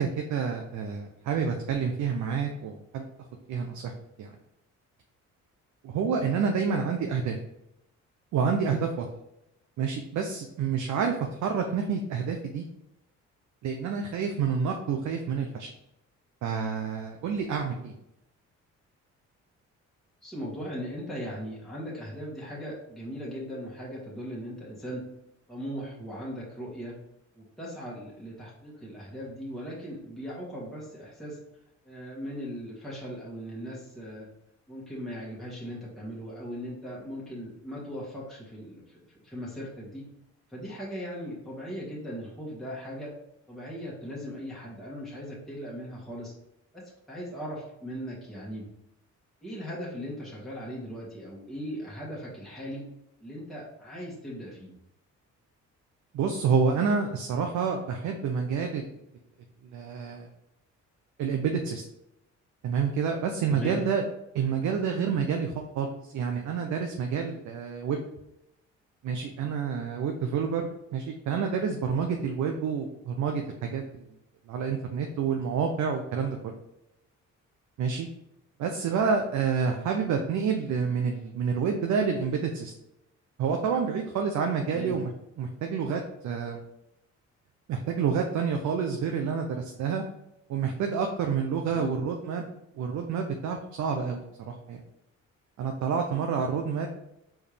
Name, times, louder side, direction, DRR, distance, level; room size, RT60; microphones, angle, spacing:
voice 1, 0.0-3.1 3.5-3.9 4.2-4.3 5.8-7.4 8.3-9.1 9.8-11.2 11.4-12.6 13.6-15.7 16.4-17.9 56.1-58.8 59.7-60.3 61.2-61.8 62.6-64.0 64.3-68.0 69.0-74.1 74.5-76.5 77.8-78.1 78.6-82.7 83.4-85.1 85.4-86.6 87.7-90.0 90.5-92.5 92.8-94.8 95.6-96.9, right 6 dB, 70° right, 3 dB, 0.6 m, -28 dB
voice 2, 20.2-25.0 25.5-27.0 27.3-31.4 31.8-34.3 34.7-38.8 39.2-40.1 40.5-43.1 43.5-46.3 46.7-46.8 47.1-48.6 49.4-52.9 53.2-54.7 63.5-63.9 84.7-85.0 91.6-91.9, equal, ahead, -7 dB, 1.6 m, -38 dB
4.4 x 3.6 x 3.3 m, 0.84 s
cardioid pair, 90°, 30 cm